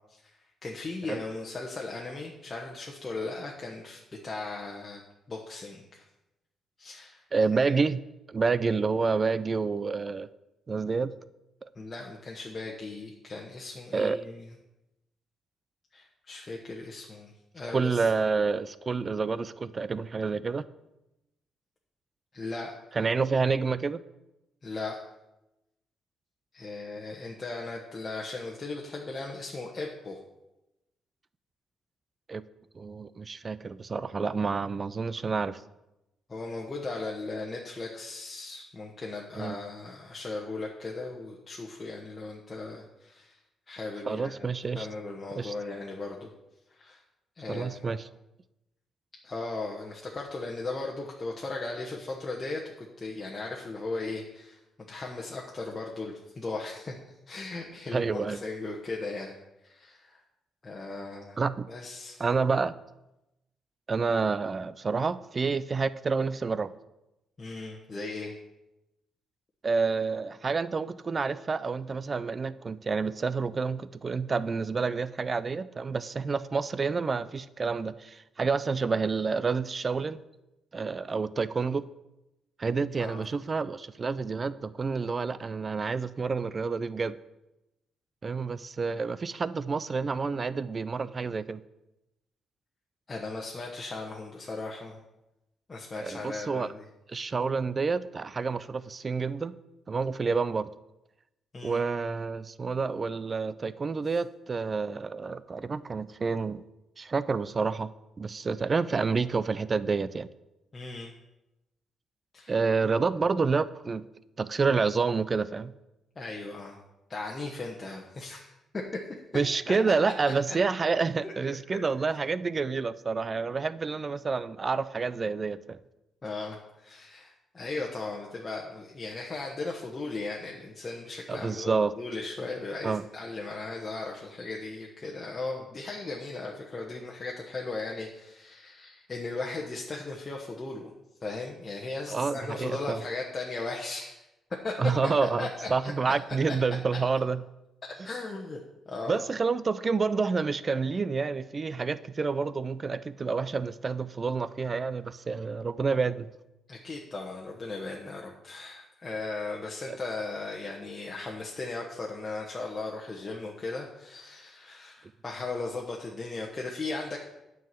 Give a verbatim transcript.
كان في بحب. مسلسل انمي مش عارف انت شفته ولا لا، كان بتاع بوكسينج. آه، باجي باجي اللي هو باجي والناس ديت. لا ما كانش باجي، كان اسمه آه، ايه، مش فاكر اسمه. آه سكول بس. آه، سكول ذا جاد سكول تقريبا، حاجة زي كده. لا كان عينه فيها نجمة كده. لا. آه انت انا عشان قلت لي بتحب الانمي، اسمه ايبو. إب- مش فاكر بصراحة، لا ما ما أظنش أنا عارف. هو موجود على النتفليكس، ممكن ابقى مم. اشيره لك كده وتشوفه، يعني لو انت حابب خلاص يعني ماشي قشطة. مهتم بالموضوع قشطة. يعني برضو. اه. خلاص ماشي. آه، انا افتكرته لان ده برضو كنت بتفرج عليه في الفترة ديت، وكنت يعني عارف اللي هو ايه، متحمس اكتر برضو لموضوع أيوه أيوه. البوكسنج وكده يعني. آه لا بس. أنا بقى، أنا بصراحة في في حاجات كتير أوي نفسي أجربها. مم. زي ايه؟ أه حاجة أنت ممكن تكون عارفها، أو أنت مثلا بما إنك كنت يعني بتسافر وكده، ممكن تكون أنت بالنسبة لك ديت حاجة عادية تمام، بس إحنا في مصر هنا ما فيش الكلام ده. حاجة مثلا شبه ال- رياضة الشاولين، أه أو التايكوندو. الحاجات ديت يعني اه. بشوفها، بشوف لها فيديوهات، بكون اللي هو لا أنا أنا عايز أتمرن الرياضة دي بجد. فاهم؟ بس آه، ما فيش حد في مصر هنا عموما عادل بيمرن حاجة زي كده. انا ما سمعتش عنهم بصراحة، ما سمعتش عن بص الرياضة هو دي. الشاولين ديت حاجة مشهورة في الصين جدا تمام، وفي اليابان برضه. مم. واسمه ده، والتايكوندو ديت آه، تقريبا كانت فين؟ مش فاكر بصراحة، بس تقريبا في أمريكا وفي الحتت ديت يعني. مم. آه، رياضات برضو اللي هي تكسير العظام وكده، فاهم؟ ايوه تعنيف انت أوي. مش كده لأ، بس هي حاجة مش كده والله، الحاجات دي جميلة بصراحة يعني، أنا بحب إن أنا مثلا أعرف حاجات زي ديت، فاهم؟ اه. ايوه طبعا بتبقى يعني احنا عندنا فضول، يعني الانسان آه، بشكل عام بيبقى فضولي بالظبط. شويه، بيبقى عايز اه يتعلم، انا عايز اعرف الحاجه دي كده. اه دي حاجه جميله على فكره، ودي من الحاجات الحلوه يعني، ان الواحد يستخدم فيها فضوله، فاهم يعني، في ناس اه، دي تستخدم حقيقة فضولها في فعلا. حاجات تانية وحش. اه صح، معاك جدا في الحوار ده. بس اه. خلينا متفقين برضه، احنا مش كاملين يعني، في حاجات كتيرة برضه ممكن اكيد تبقى وحشة بنستخدم فضولنا فيها يعني، بس يعني ربنا يبعدنا. اكيد طبعا ربنا يبعدنا يا رب. آه بس انت يعني حمستني اكتر ان انا ان شاء الله اروح الجيم وكده، احاول اظبط الدنيا وكده. في عندك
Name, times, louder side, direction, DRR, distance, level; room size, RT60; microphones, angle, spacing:
voice 1, 0.6-5.0 5.3-6.0 6.8-7.2 7.5-7.7 11.7-14.5 15.9-18.1 22.3-22.7 24.6-25.0 26.5-30.2 36.3-43.4 43.7-46.3 46.7-47.0 47.4-48.0 49.2-54.6 54.9-56.9 57.3-59.3 59.6-60.2 60.6-61.4 61.7-62.2 67.4-68.3 83.0-83.3 93.1-95.0 95.7-96.8 97.1-97.3 101.5-101.8 110.7-111.1 112.3-112.6 116.1-116.8 117.1-118.5 119.7-119.8 120.0-120.6 121.2-121.3 121.7-121.8 126.2-140.9 141.2-144.2 144.6-144.7 145.0-145.9 146.5-146.6 148.0-148.6 148.9-149.2 156.7-167.2, left 3 dB, 30° left, -2 dB, 1.2 m, -37 dB
voice 2, 7.3-8.0 8.3-10.3 10.7-11.1 13.9-14.2 17.7-20.6 22.9-24.0 32.3-32.4 32.7-35.6 39.3-39.6 44.1-44.9 45.4-45.5 47.5-48.1 57.9-58.4 61.4-61.7 62.2-62.7 63.9-66.7 69.6-80.2 80.7-81.9 82.6-87.2 88.2-91.6 96.0-96.7 97.1-99.5 99.9-100.7 101.6-106.6 107.0-107.9 108.2-110.3 112.5-114.0 114.4-115.7 119.3-125.8 131.3-131.9 132.8-133.0 142.1-143.0 144.8-147.4 149.1-156.3 159.8-160.0, right 4 dB, 35° right, 16 dB, 0.5 m, -29 dB
9.1 x 4.8 x 7.6 m, 0.94 s
cardioid pair, 95°, 0 cm